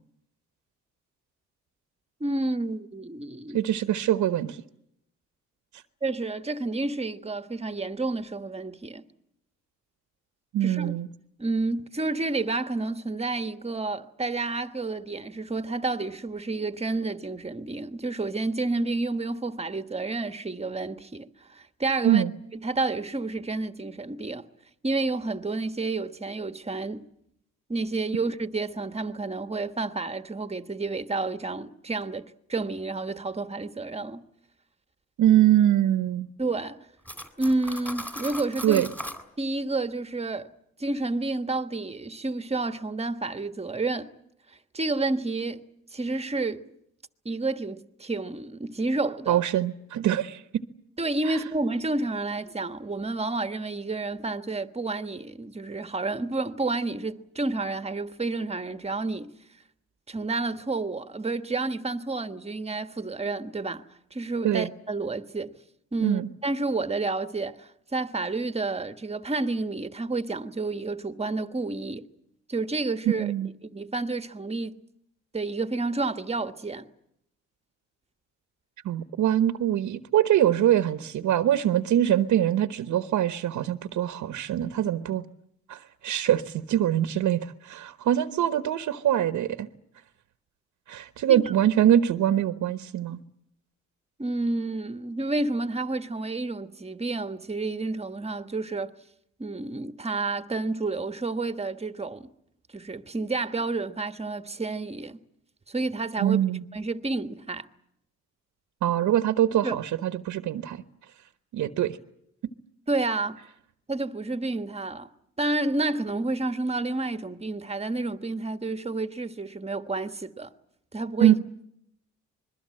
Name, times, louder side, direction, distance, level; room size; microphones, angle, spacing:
voice 1, 2.2-3.6 6.0-9.0 10.6-10.9 11.4-22.2 22.6-24.4 24.8-27.1 27.7-32.2 32.5-34.2 36.4-36.8 37.4-38.8 39.4-40.5 40.8-44.1 44.7-45.6 45.9-46.6 47.2-49.4 51.0-59.3 60.1-63.8 64.1-65.6 65.9-72.1 72.5-73.3 73.7-74.8 75.3-76.9 91.3-91.4 94.2-98.9 99.4-102.3 102.7-105.2 105.7-106.4 106.7-107.7 109.6-109.8 112.9-113.4 113.9-115.1 115.4-120.5 120.9-121.4, right 3 dB, 20° right, 1.4 m, -30 dB
voice 2, 3.5-4.6 5.7-5.8 10.5-11.1 22.0-22.3 35.2-36.3 38.6-38.9 49.3-50.6 51.2-51.4 64.4-64.7 66.0-66.3 73.2-73.5 78.8-85.2 85.7-89.7 90.9-93.2 106.2-106.6 108.8-110.8 111.5-112.0 121.2-121.4, right 11 dB, 75° right, 1.1 m, -23 dB
Cutlery silverware, 37.0-39.2, equal, 5° left, 3.3 m, -38 dB
26.5 x 22.0 x 7.7 m
cardioid pair, 90°, 30 cm